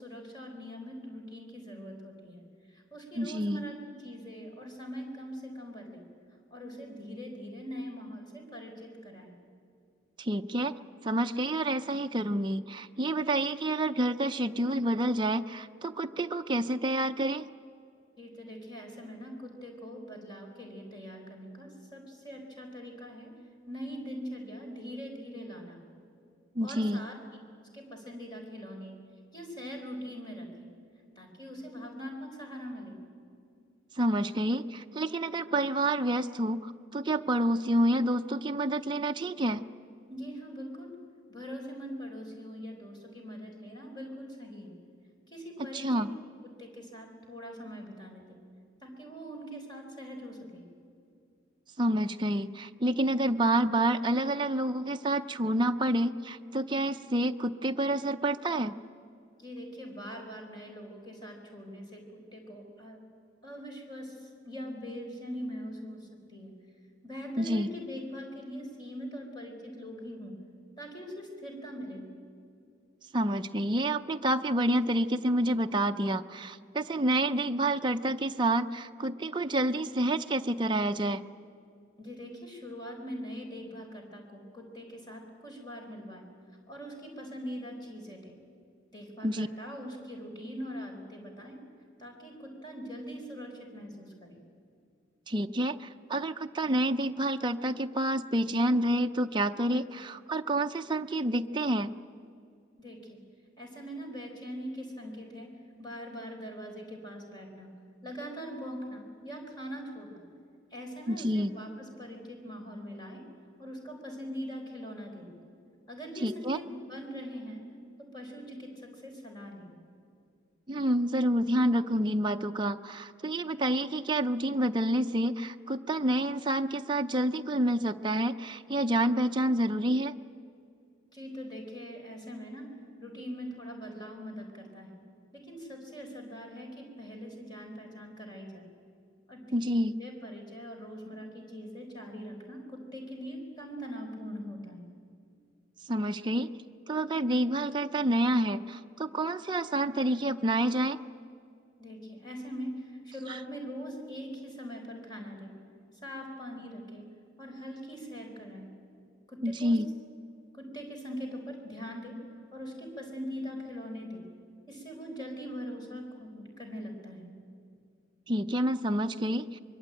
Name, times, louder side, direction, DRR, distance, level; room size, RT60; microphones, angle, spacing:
voice 1, 0.0-6.0 6.5-9.3 18.2-23.3 23.7-25.8 26.6-27.2 27.7-29.0 29.3-30.5 31.2-33.0 40.1-40.9 41.3-44.8 45.3-46.0 46.4-48.2 48.8-50.6 59.4-63.0 63.4-66.5 67.0-70.4 70.8-72.1 82.0-86.3 86.7-88.4 88.9-91.6 92.0-94.4 102.8-103.2 103.6-105.5 105.8-107.7 108.0-110.2 110.7-113.2 113.6-115.3 115.9-117.7 118.0-119.7 131.1-132.7 133.0-135.0 135.3-138.7 139.3-139.6 140.0-144.9 151.8-155.5 156.0-157.0 157.4-158.7 159.3-159.8 160.5-162.2 162.5-164.2 164.7-167.3, equal, 20° left, 1 dB, 4.6 m, -42 dB
voice 2, 3.2-3.6 10.2-10.7 11.0-17.5 26.6-27.0 34.0-39.6 45.7-46.1 51.8-58.8 67.4-67.7 73.1-81.2 89.2-89.5 95.3-101.9 111.1-111.5 116.2-116.6 120.7-130.2 139.5-139.9 145.9-146.5 146.9-151.0 153.3-153.4 159.4-159.9 168.3-169.6, right 1 dB, 25° right, 5 dB, 0.6 m, -28 dB
24.5 x 22.5 x 9.0 m, 2.3 s
head